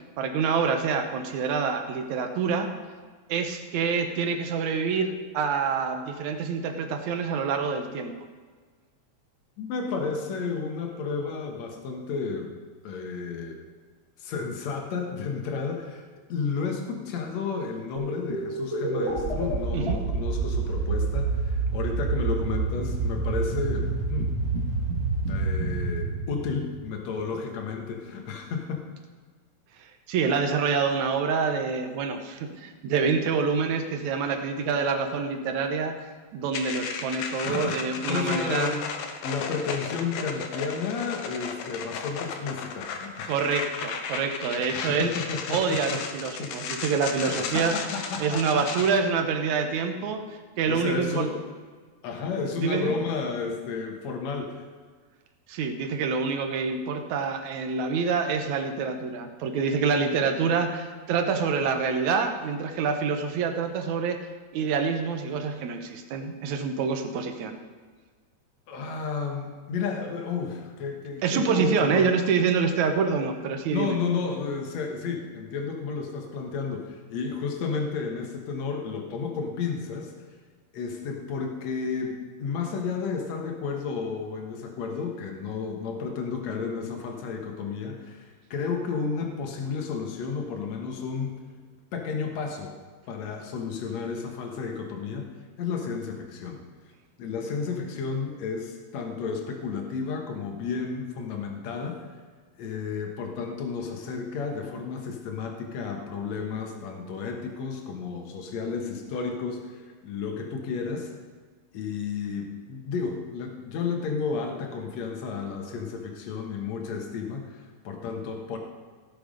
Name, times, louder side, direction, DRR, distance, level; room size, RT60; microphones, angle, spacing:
voice 1, 0.2-2.7 3.3-8.1 19.7-20.0 29.8-36.0 36.3-38.7 43.3-45.1 45.5-47.7 48.2-50.2 50.6-51.3 52.6-53.0 55.5-64.2 64.5-67.6 71.2-74.0, right 5 dB, 75° right, 6 dB, 2.3 m, -26 dB
voice 2, 9.6-12.5 12.8-13.6 14.2-24.3 25.2-28.8 37.4-37.8 38.1-38.8 39.2-43.3 44.7-46.0 46.4-46.5 47.2-48.9 50.7-51.4 52.0-54.7 68.7-72.2 73.7-80.3 80.7-91.3 91.9-92.8 93.1-95.3 95.6-96.6 97.2-102.1 102.6-111.1 111.7-118.6, left 5 dB, 70° left, 3 dB, 2.6 m, -32 dB
sound 1, 18.0-27.3, right 3 dB, 25° right, 2.0 m, -28 dB
sound 2, 36.5-48.9, left 6 dB, 85° left, 2.4 m, -35 dB
17.0 x 7.1 x 5.3 m, 1.5 s
omnidirectional pair, 3.4 m